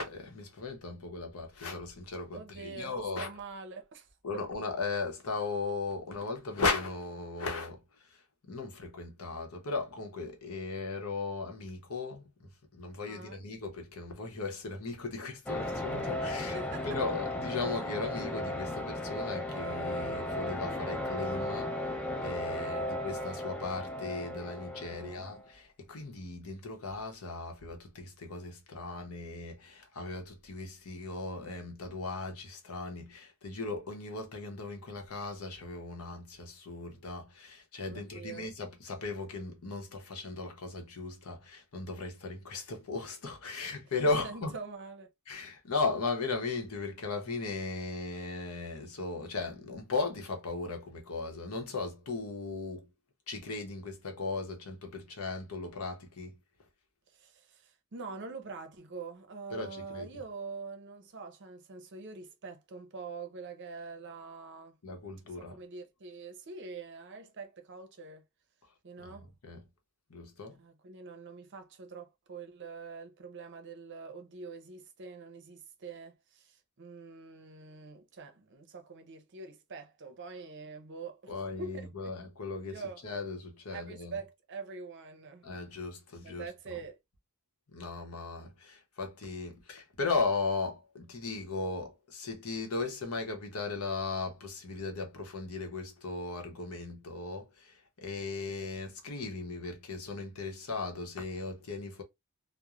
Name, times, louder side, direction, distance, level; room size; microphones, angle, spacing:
voice 1, 0.0-3.3 4.2-7.8 8.5-16.6 16.8-44.5 45.3-52.9 53.3-56.3 59.5-60.1 64.8-65.6 69.0-69.6 70.1-70.6 81.3-84.2 85.4-86.8 87.7-102.0, left 3 dB, 80° left, 0.8 m, -37 dB
voice 2, 2.3-4.1 13.1-13.4 16.5-17.0 22.5-23.0 24.9-25.3 37.9-38.5 44.2-45.1 57.1-64.8 65.4-68.2 68.8-69.3 70.5-82.1 82.6-83.0 83.7-85.4 86.2-87.0, right 4 dB, 55° right, 0.6 m, -45 dB
sound 1, 15.5-25.4, left 1 dB, 5° left, 0.4 m, -35 dB
2.4 x 2.1 x 2.9 m
head